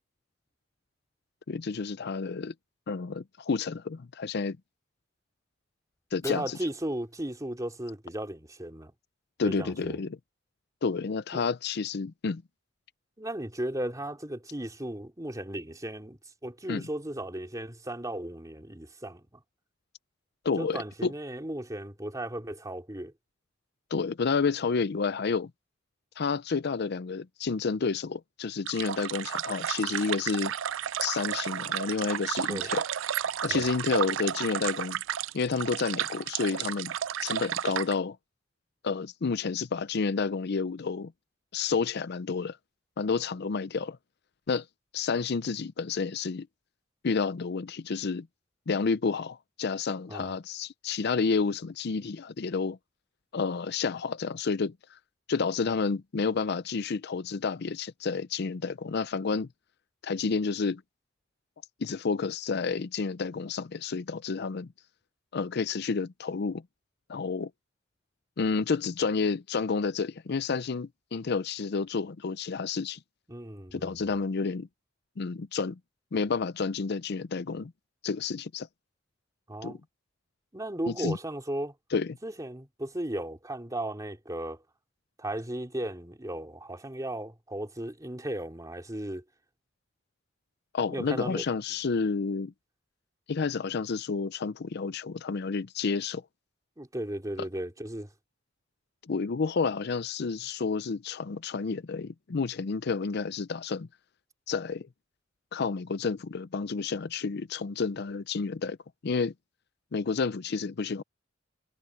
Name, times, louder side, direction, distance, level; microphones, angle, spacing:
voice 1, 1.5-2.5 2.9-4.6 6.1-6.6 9.4-10.2 10.8-12.4 16.7-16.9 20.4-21.1 23.9-25.5 26.2-30.5 31.0-32.8 33.4-35.0 35.3-38.2 38.8-41.1 41.5-42.6 43.0-44.0 44.5-44.7 44.9-46.5 47.0-48.3 48.7-52.8 53.3-55.0 55.3-59.5 60.0-60.8 61.8-64.7 65.3-66.6 67.1-67.5 68.4-73.0 73.7-74.7 75.2-75.8 76.1-77.7 78.0-78.7 79.6-79.8 81.0-81.2 81.9-82.2 90.7-92.5 93.3-96.2 99.1-103.9 104.5-104.9 105.5-108.8 109.0-109.3 109.9-111.0, left 4 dB, 60° left, 0.5 m, -30 dB
Fire, 5.9-7.9, left 4 dB, 15° left, 3.7 m, -52 dB
voice 2, 6.2-8.9 9.4-10.0 11.3-11.4 13.2-19.4 20.6-23.1 32.5-32.7 33.5-33.6 50.1-50.3 73.3-74.2 79.5-79.8 80.5-81.7 82.2-84.6 85.2-89.2 90.9-91.4 96.8-98.1, right 1 dB, 20° right, 3.1 m, -36 dB
sound 1, 28.7-37.9, right 9 dB, 90° right, 0.4 m, -32 dB
head